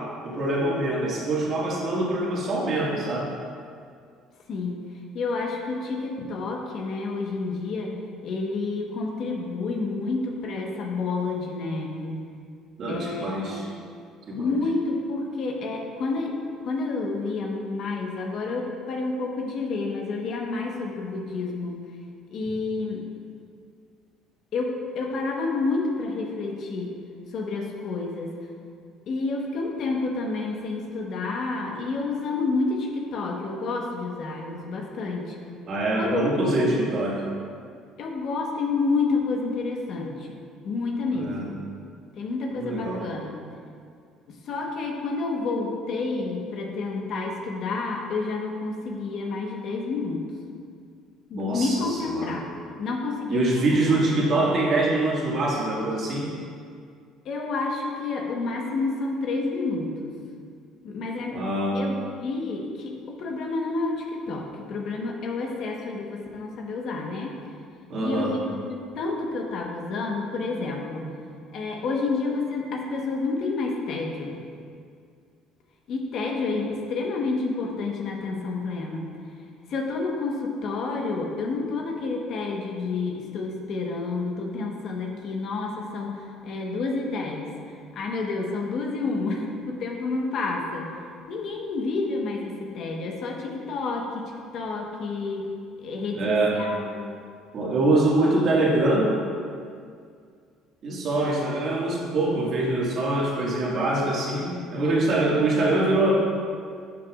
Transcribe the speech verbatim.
o problema aumenta. E se continuar vacilando, o problema só aumenta, sabe? Sim, e eu acho que o TikTok, né, hoje em dia, ele contribui muito para essa bola de neve. Não, demais. Demais. Muito, porque é, quando, quando eu lia mais, agora eu parei um pouco de ler, mas eu lia mais sobre o budismo. E eu, eu parava muito para refletir sobre as coisas. E eu fiquei um tempo também sem estudar e eu usando muito TikTok. Eu gosto de usar, eu uso bastante. Ah, é? Eu nunca usei TikTok. Eu gosto, tem muita coisa interessante. Muita mesmo. É. Tem muita coisa Legal. bacana. Só que aí quando eu voltei para tentar estudar, eu já não conseguia mais de dez minutos. Nossa. Me concentrar. Não conseguia. E os vídeos no TikTok tem dez minutos no máximo, né? Coisa assim? Eu acho que o máximo são três minutos. Mas é, ah. eu vi que o problema não é o TikTok. O problema é o excesso de você não saber usar, né? Ah. E eu vi tanto que eu estava usando, por exemplo, é, hoje em dia você, as pessoas não têm mais tédio. E tédio é extremamente importante na atenção plena. Se eu estou no consultório, eu não estou naquele tédio de estou esperando, estou pensando aqui, nossa, são é, duas e dez. Ai meu Deus, são duas e uma. O tempo não passa. Ninguém vive mais esse tédio. É só TikTok, TikTok, rede social. É, eu uso muito o Telegram. E só, o Instagram eu uso pouco, vejo só as coisinhas básicas assim. O Instagram, o Instagram virou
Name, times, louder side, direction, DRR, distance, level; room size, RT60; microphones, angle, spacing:
voice 1, 0.2-3.3 12.8-13.6 14.3-14.5 35.7-37.2 41.2-41.4 42.5-43.0 51.3-52.4 53.3-56.3 61.3-61.8 67.9-68.3 96.1-96.6 97.5-99.1 100.8-106.1, right 2 dB, 45° right, -4 dB, 1.9 m, -24 dB
voice 2, 4.5-4.8 5.1-12.2 12.9-13.6 14.3-21.8 22.3-23.1 24.5-27.0 27.3-28.4 29.1-35.4 36.0-36.6 38.0-40.3 40.6-41.6 42.2-43.4 44.3-50.2 51.3-52.5 52.8-54.0 57.2-60.1 60.8-61.4 61.7-67.3 68.0-71.1 71.5-74.3 75.9-79.1 79.7-90.9 91.3-95.5 95.8-97.1, left 3 dB, 55° left, 0 dB, 1.2 m, -29 dB
12.0 x 7.1 x 2.5 m, 2.2 s
cardioid pair, 120°, 0 cm